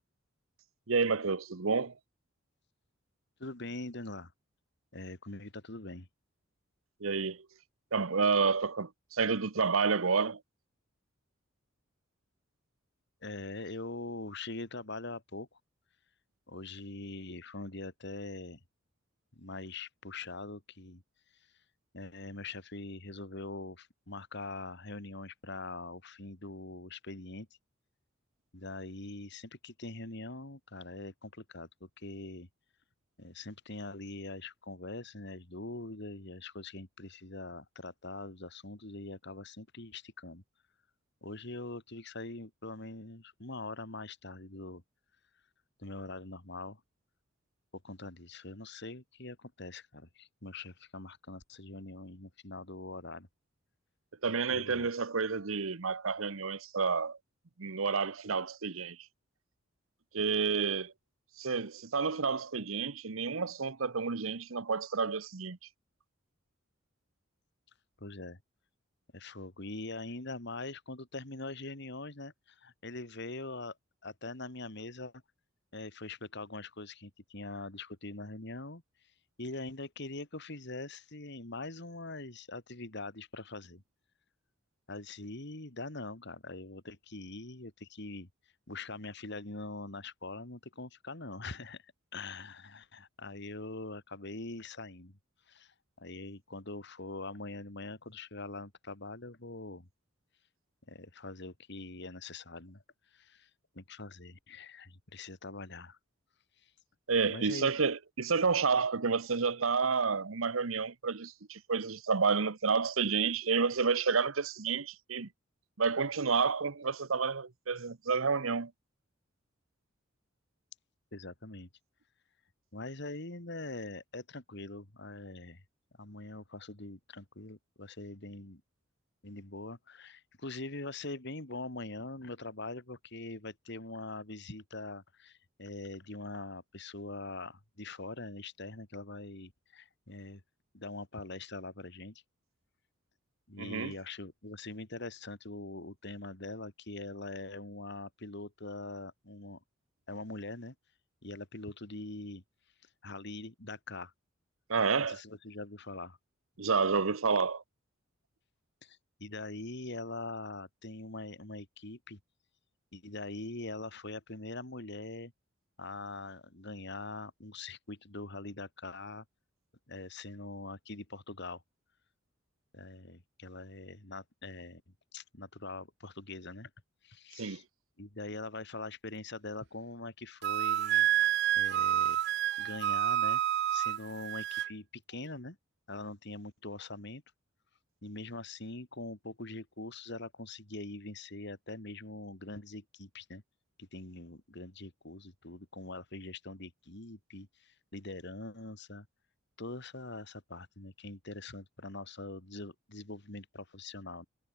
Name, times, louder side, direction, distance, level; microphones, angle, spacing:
voice 1, 0.9-1.9 7.0-7.4 7.9-10.4 54.2-57.2 57.6-59.0 60.1-60.9 61.4-65.6 107.1-115.3 115.8-118.7 143.6-143.9 154.7-155.2 156.6-157.6 177.3-177.6, right 5 dB, 85° right, 1.0 m, -30 dB
voice 2, 3.4-4.3 4.9-6.1 13.2-15.5 16.5-18.6 19.3-21.0 21.9-27.5 28.5-32.5 33.2-40.4 41.2-44.8 45.8-46.8 47.8-53.3 54.5-54.9 68.0-68.4 69.1-73.8 74.0-75.1 75.7-78.8 79.4-83.8 84.9-88.3 88.7-95.2 95.5-99.9 100.9-102.8 103.1-103.5 103.7-106.0 107.3-107.7 121.1-121.7 122.7-125.6 126.0-128.6 129.2-140.4 140.7-142.2 143.5-149.6 150.1-150.7 151.2-152.4 153.0-154.1 155.1-156.2 158.8-162.2 162.9-165.3 165.8-169.2 169.9-171.6 172.7-174.8 175.1-176.7 177.0-177.6 178.0-181.1 181.5-182.2 182.6-183.4 183.7-185.6 185.9-187.2 188.0-193.4 193.8-199.1 199.6-204.3, left 2 dB, 60° left, 3.0 m, -43 dB
Wind instrument woodwind instrument, 180.4-184.7, right 11 dB, 55° right, 0.4 m, -29 dB
head